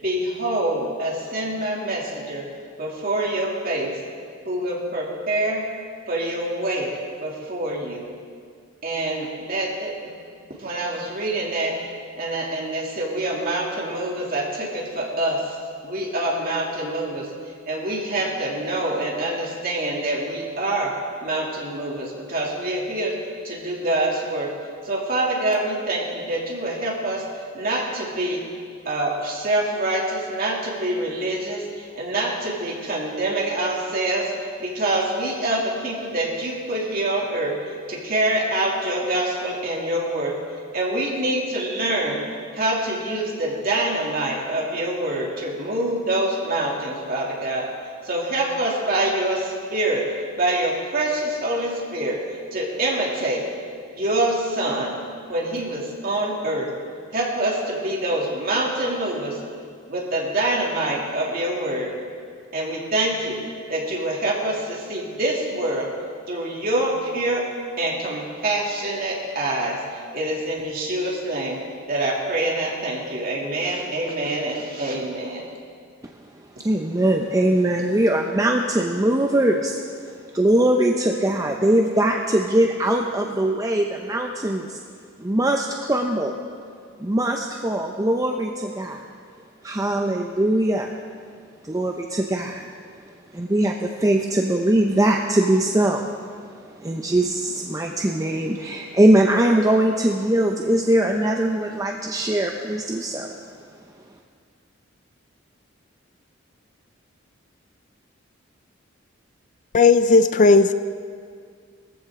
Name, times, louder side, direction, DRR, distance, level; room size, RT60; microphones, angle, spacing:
voice 1, 0.0-2.5 2.8-4.0 4.4-5.6 6.1-8.0 8.8-10.1 10.6-11.8 12.2-15.6 15.8-17.3 17.7-20.9 21.2-23.2 23.4-24.5 24.8-27.2 27.5-28.5 28.8-34.3 34.6-40.4 40.7-42.2 42.5-47.7 48.0-50.1 50.4-52.2 52.5-53.4 53.9-54.9 55.3-56.7 57.1-59.4 59.9-61.9 62.5-63.4 63.7-65.9 66.3-67.5 67.8-71.6 71.9-75.4, right 1 dB, 50° right, -3 dB, 2.7 m, -25 dB
voice 2, 76.6-84.8 85.2-86.3 87.0-89.0 89.6-90.9 91.6-92.7 93.3-96.1 96.4-103.3, right 1 dB, 15° right, 2 dB, 0.6 m, -21 dB
voice 3, 109.7-110.7, left 4 dB, 40° left, 12 dB, 0.4 m, -14 dB
20.0 x 14.5 x 3.7 m, 2.1 s
head